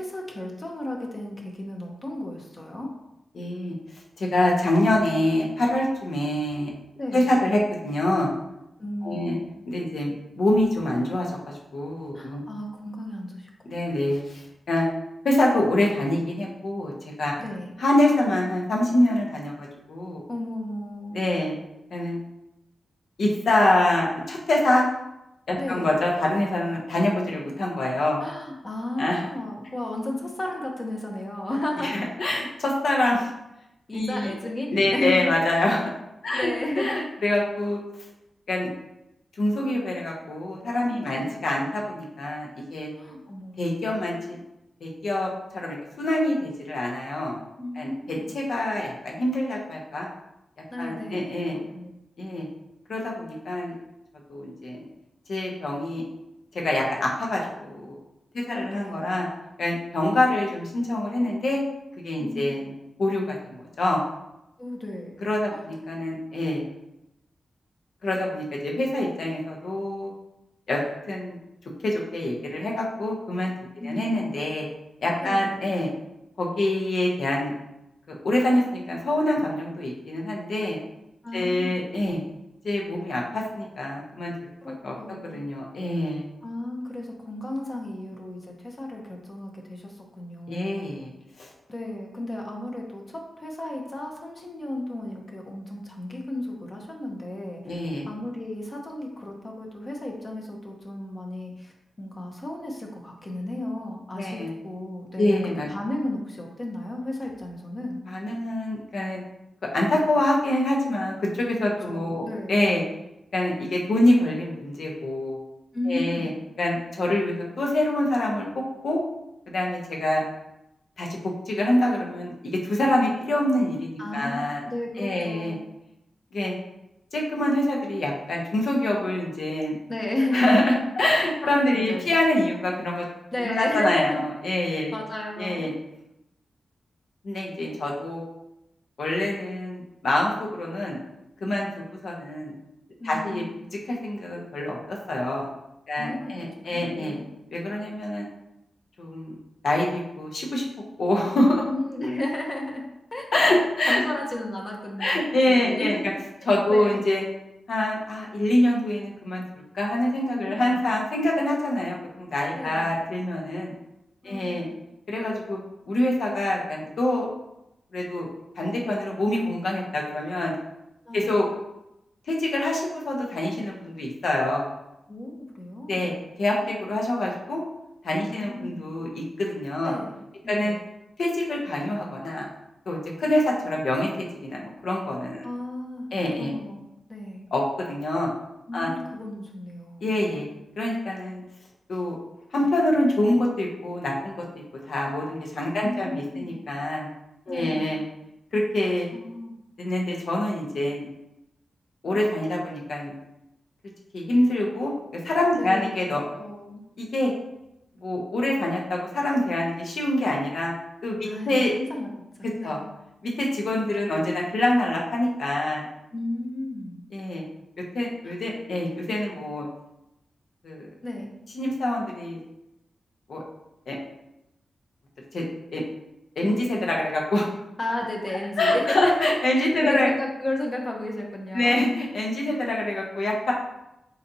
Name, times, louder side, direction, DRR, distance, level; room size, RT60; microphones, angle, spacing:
voice 1, 0.0-2.9 7.0-7.3 8.8-9.5 12.1-13.5 17.4-17.7 20.3-21.2 25.6-25.9 28.2-32.0 33.9-35.3 36.3-37.0 41.0-41.4 42.9-43.6 47.6-48.3 50.7-51.4 51.7-51.9 58.5-59.2 62.2-62.6 64.6-65.2 65.5-65.7 73.8-74.4 75.2-75.6 81.2-81.9 84.6-85.4 86.4-90.9 91.7-97.8 98.1-101.7 102.0-105.4 105.7-108.0 111.9-112.6 115.7-116.4 124.0-125.6 129.9-130.4 131.4-132.0 133.3-134.2 134.9-135.7 143.0-143.6 146.0-147.3 151.6-153.3 153.8-155.2 155.5-157.0 160.3-160.8 162.5-162.9 164.2-164.7 171.1-171.4 175.1-176.2 176.6-176.7 178.3-178.9 179.8-180.2 180.4-180.8 185.4-186.8 187.1-187.4 188.7-190.1 195.8-196.6 197.5-198.0 199.1-199.6 205.6-206.0 206.4-206.9 211.2-212.1 212.3-212.8 216.1-217.0 218.2-218.4 221.0-221.3 227.8-232.0, left 1 dB, 35° left, 0 dB, 0.8 m, -33 dB
voice 2, 3.3-3.8 4.2-6.7 7.1-8.3 9.0-9.4 9.7-11.3 11.7-12.4 13.6-14.9 15.2-16.9 17.2-17.4 17.8-20.2 21.1-21.5 21.9-22.2 23.2-24.9 25.5-28.2 29.0-29.3 31.8-33.3 33.9-34.3 34.7-35.9 36.2-36.5 36.8-37.8 38.5-38.7 39.4-42.9 43.6-44.4 44.8-47.4 47.8-50.1 50.8-51.6 52.2-52.5 52.9-53.7 54.3-54.9 55.3-56.0 56.6-57.9 58.3-59.3 59.6-61.6 62.0-62.7 63.0-64.0 65.2-66.6 68.0-70.1 70.7-70.8 71.1-71.4 71.8-73.5 73.8-74.7 75.0-75.9 76.4-77.5 78.1-80.8 81.3-82.2 82.6-84.3 84.8-84.9 85.3-86.3 90.5-91.1 91.4-91.5 97.6-98.1 104.2-104.5 105.2-105.7 108.1-109.2 109.7-112.8 113.3-115.4 115.9-116.3 116.6-118.5 118.8-119.0 119.5-120.2 121.0-121.1 121.5-124.6 125.0-125.6 126.3-126.5 127.1-129.8 130.3-133.0 133.4-134.9 135.4-135.7 137.2-138.2 139.0-141.0 141.4-142.5 143.0-143.4 143.9-145.5 145.9-147.2 147.5-148.3 149.0-149.3 149.6-150.6 151.0-151.6 153.3-154.0 155.0-156.0 156.5-157.2 157.7-163.7 164.2-164.7 165.1-165.6 165.9-167.3 167.9-168.3 168.6-170.5 171.1-171.5 172.3-174.7 175.9-176.1 176.4-177.6 178.0-180.0 180.5-180.8 181.2-182.5 182.9-185.5 186.1-186.5 187.5-188.3 188.7-188.9 190.0-190.5 190.8-191.4 191.9-192.2 192.5-194.4 194.9-197.1 197.5-198.0 198.5-199.1 199.8-201.1 202.0-203.1 204.1-206.2 207.0-207.3 208.0-210.7 211.0-211.7 212.6-212.8 213.2-215.9 217.1-217.4 217.9-219.7 220.6-220.9 221.5-222.4 223.3-223.4 223.9-224.0 225.3-225.4 225.7-225.8 226.4-227.5 228.6-230.1 231.5-233.5, left 1 dB, 75° left, -1 dB, 0.9 m, -25 dB
4.1 x 4.0 x 2.7 m, 0.89 s
wide cardioid pair, 100°, 0 cm